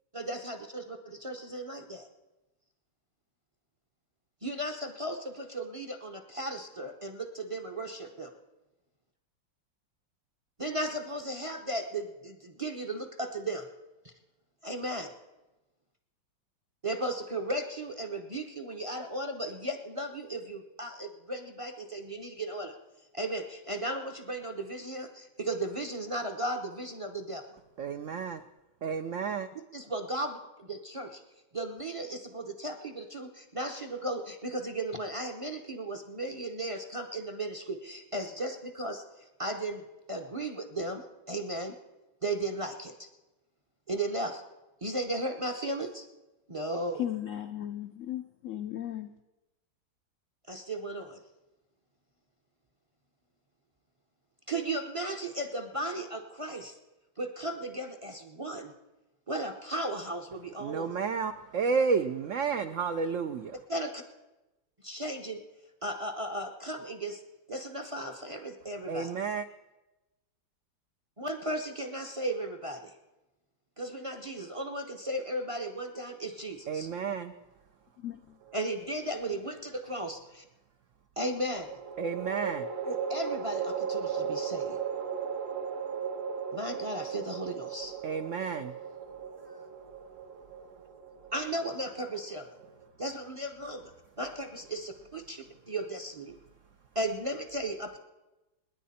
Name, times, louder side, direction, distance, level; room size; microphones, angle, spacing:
voice 1, 0.1-2.1 4.4-8.3 10.6-13.7 14.0-14.1 14.6-15.1 16.8-22.7 23.1-27.4 29.7-31.2 31.5-39.0 39.4-41.8 42.2-43.1 43.9-44.4 44.8-46.1 46.5-47.0 50.5-51.2 54.5-56.7 57.2-58.7 59.3-61.0 63.7-64.0 64.8-65.4 65.8-67.2 67.5-69.1 71.2-72.9 73.8-76.9 78.5-80.4 81.2-81.7 82.8-84.8 86.5-87.9 91.3-92.5 93.0-96.4 96.9-98.0, right 1 dB, 35° right, 0.5 m, -35 dB
voice 2, 27.8-28.4 28.8-29.5 60.6-63.6 68.9-69.5 76.7-77.3 82.0-82.7 88.0-88.8, right 5 dB, 85° right, 0.6 m, -31 dB
voice 3, 47.0-49.1 78.0-78.4, left 11 dB, 80° left, 0.7 m, -36 dB
sound 1, 78.5-79.3 81.5-92.9, right 7 dB, 55° right, 1.1 m, -37 dB
27.0 x 10.0 x 4.2 m
omnidirectional pair, 2.1 m